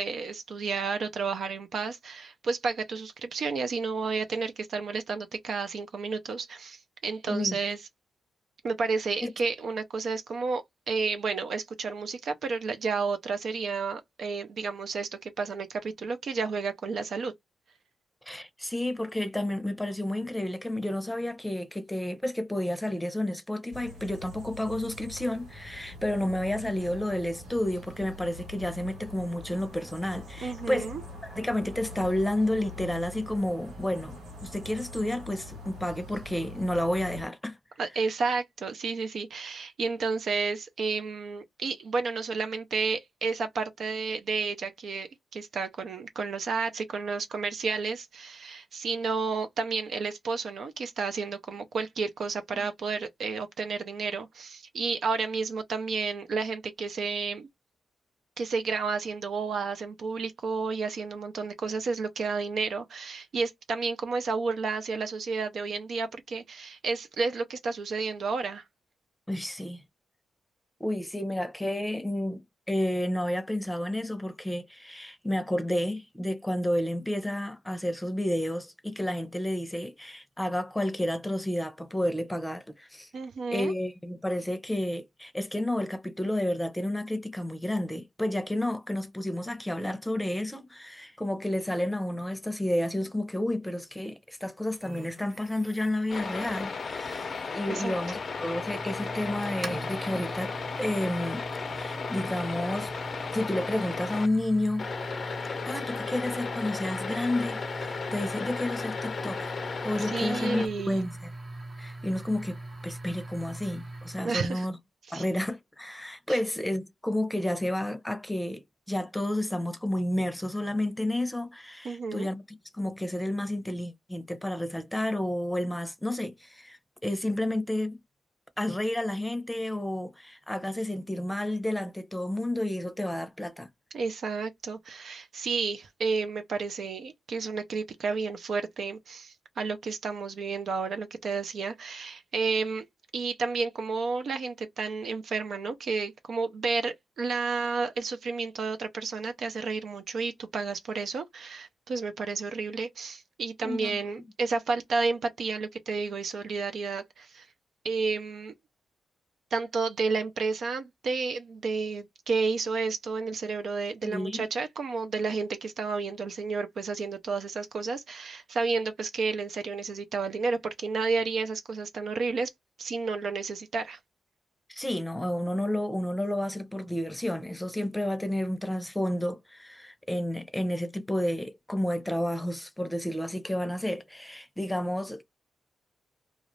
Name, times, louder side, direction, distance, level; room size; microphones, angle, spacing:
voice 1, 0.0-7.8 8.6-17.3 30.4-31.0 37.8-57.5 58.4-68.6 83.1-83.7 97.7-98.0 110.0-111.0 114.2-114.7 115.1-115.2 116.3-116.4 121.8-122.3 133.9-142.8 143.1-157.4 157.8-158.5 159.5-172.5 172.8-174.0, right 4 dB, 70° right, 0.4 m, -31 dB
voice 2, 7.3-7.6 9.2-9.3 18.3-30.9 31.2-37.6 52.5-52.7 69.3-69.8 70.8-83.1 83.5-101.4 101.7-102.9 103.3-104.9 105.7-109.6 109.8-111.3 111.8-114.8 115.1-128.0 128.6-133.7 153.6-154.0 164.0-164.4 174.7-185.2, left 1 dB, 10° left, 0.7 m, -31 dB
sound 1, 23.7-37.2, left 1 dB, 85° right, 0.9 m, -44 dB
sound 2, 94.8-114.4, right 2 dB, 45° right, 1.1 m, -42 dB
sound 3, 96.1-104.3 104.8-110.7, left 5 dB, 55° left, 0.4 m, -35 dB
2.4 x 2.0 x 3.0 m
supercardioid pair, 45°, 0 cm